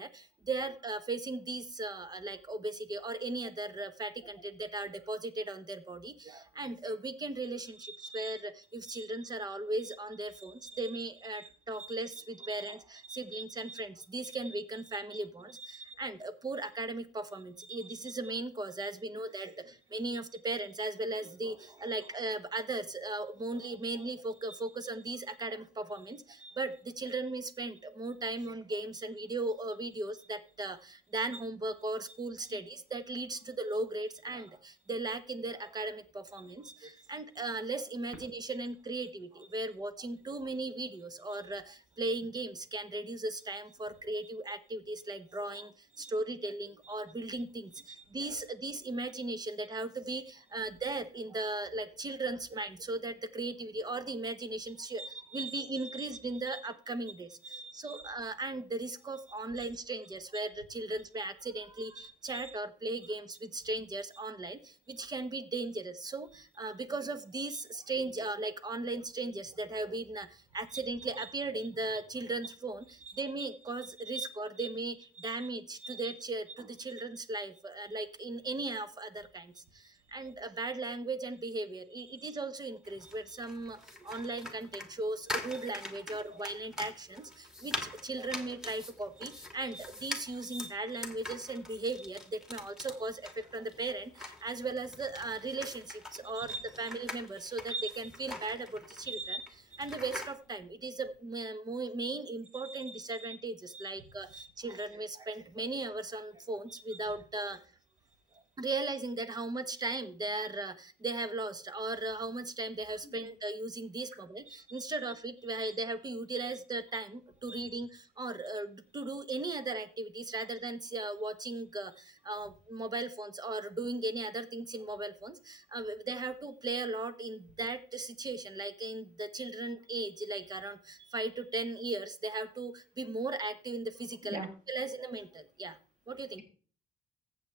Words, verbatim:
they are uh, facing these uh, like obesity or any other uh, fatty content that are deposited on their body. And uh, weekend relationships, where if children are always on their phones, they may uh, talk less with parents, siblings and friends. These can weaken family bonds. And uh, poor academic performance, Eh, this is a main cause, as we know that many of the parents as well as the uh, like uh, others uh, mainly mainly focus, focus on these academic performance, but the children may spend more time on games and video uh, videos that uh, than homework or school studies, that leads to the low grades and they lack in their academic performance. And uh, less imagination and creativity, where watching too many videos or uh, playing games can reduce us time for creative activities like drawing, storytelling or building things. These these imagination that have to be uh, there in the like children's mind, so that the creativity or the imagination sh- will be increased in the upcoming days. So uh, and the risk of online strangers, where the children may accidentally chat or play games with strangers online, which can be dangerous. So uh, because of these strange uh, like online strangers that have been uh, accidentally appeared in the children's phone, they may cause risk or they may damage to their ch- to the children's life, uh, like in any of other kinds. And uh, bad language and behavior, it, it is also increased, where some uh, online content shows rude language or violent actions which children may try to copy. And these using bad languages and behavior, that may also cause effect on the parent as well as the uh, relationships or the family members, so that they can feel bad about the children. And the waste of time, it is a ma- mo- main important disadvantages, like uh, children may spend many hours on phones without uh, realizing that how much time they are uh, they have lost, or uh, how much time they have spent uh, using this mobile. Instead of it, where they have to utilize the time to reading or uh, to do any other activities rather than uh, watching uh, uh, mobile phones or doing any other things in mobile phones. Uh, they have to play a lot in that situation, like in the children age, like around five to ten years, they have to be more active in the physical as Yeah. well as in the mental. Yeah, what do you think?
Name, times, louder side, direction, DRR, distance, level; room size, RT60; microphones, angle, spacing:
voice 1, 0.0-55.0 55.3-96.5 96.8-99.4 99.8-107.6 108.6-134.4 134.7-135.8 136.1-136.4, right 2 dB, 25° right, 12 dB, 1.2 m, -37 dB
voice 2, 7.8-8.4 8.9-9.1 10.3-11.0 11.3-11.5 11.7-12.0 12.4-12.7 13.0-13.8 14.3-14.5 15.5-16.0 17.6-17.9 26.4-26.6 32.5-32.6 36.6-37.1 41.4-41.5 45.5-45.6 46.0-46.1 47.9-48.0 55.0-56.0 56.5-56.7 57.4-58.1 61.9-62.6 71.2-71.3 73.0-73.1 73.4-73.5 73.8-74.3 74.6-74.7 75.1-75.5 75.8-76.1 83.3-83.4 84.1-84.4 85.5-85.6 86.3-86.4 89.3-89.4 89.7-89.8 90.5-90.7 96.2-96.6 97.7-97.9 99.0-99.4 99.7-99.8 102.5-103.4 103.7-103.9 104.3-104.5 106.7-107.0 113.0-113.3 114.5-115.1 115.6-115.7 116.3-116.5 117.5-117.7 134.3-134.5 134.8-134.9, right 3 dB, 45° right, 4 dB, 4.5 m, -45 dB
sound 1, 82.8-100.4, left 2 dB, 5° right, 2.3 m, -44 dB
15.0 x 8.0 x 3.4 m, 0.40 s
cardioid pair, 110°, 17 cm